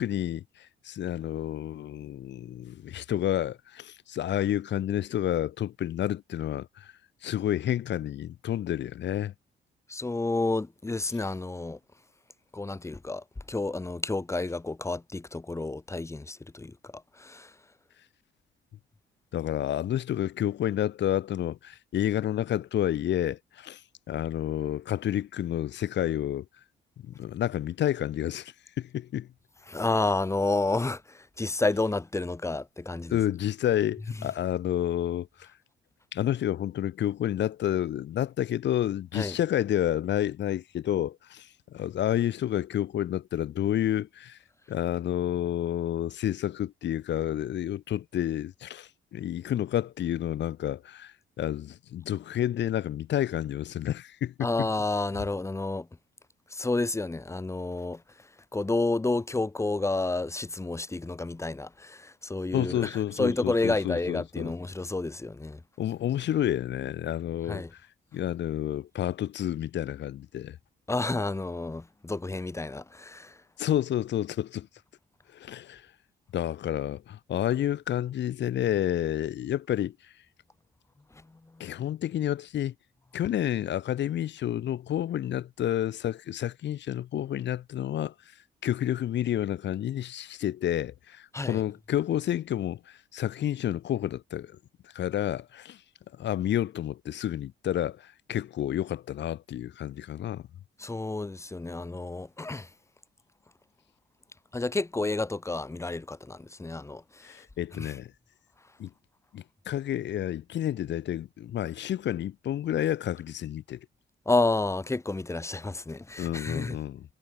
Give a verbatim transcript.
クにすあの人が、ああいう感じの人がトップになるっていうのは、すごい変化に富んでるよね。そうですね、あの、こう、なんていうか、教、あの、教会がこう変わっていくところを体現してるというか、だからあの人が教皇になった後の映画の中とはいえ、あのカトリックの世界をなんか見たい感じがする。ああ、あの、実際どうなってるのかって感じです。うん、実際あ、あのあの人が本当の教皇になった、なったけど実はい。社会ではない、ないけど、ああいう人が教皇になったらどういうあの政策っていうかを取っていくのかっていうのをなんかあ続編でなんか見たい感じがするね。ああ、なるほど。あの、そうですよね。あの、こう、どう、どう教皇が執務をしていくのかみたいな、そういう、そうそうそうそういうところをそうそう描いた映画っていうのそうそう。面白そうですよね。おも面白いよね。あの、はい。あの、パートツーみたいな感じで。ああ、あの、続編みたいな。そうそうそうそうそう。だから、ああいう感じでね、やっぱり基本的に私、去年アカデミー賞の候補になった作、作品賞の候補になったのは、極力見るような感じにしてて、こはい。の強行選挙も作品賞の候補だったから、あ、見ようと思ってすぐに行ったら結構良かったなっていう感じかな。そうですよね。あの、あ、じゃあ結構映画とか見られる方なんですね。あの、えっとね、いいっかげつ、いや、いちねんで大体、まあいっしゅうかんにいっぽんぐらいは確実に見てる。ああ、結構見てらっしゃいますね。うんうんうん。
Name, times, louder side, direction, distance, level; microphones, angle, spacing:
voice 1, 0.0-6.9 7.2-9.3 19.3-23.8 24.1-26.4 27.0-29.3 33.1-35.5 36.1-44.4 44.7-54.5 62.5-64.5 65.8-67.6 68.1-70.6 73.6-74.7 75.3-75.8 76.3-79.9 81.6-82.7 83.1-88.1 88.6-94.6 94.8-95.8 96.2-100.4 107.2-108.1 108.8-108.9 109.3-113.8 116.2-117.0, left 11 dB, 65° left, 1.0 m, -30 dB
voice 2, 9.9-11.8 12.5-17.5 29.7-33.2 39.1-39.4 54.4-55.9 56.5-65.6 67.5-67.7 70.9-73.4 81.1-81.7 91.3-91.6 100.8-102.7 104.5-107.4 107.8-108.0 114.3-116.8, left 2 dB, 15° left, 1.1 m, -30 dB
cardioid pair, 90°, 20 cm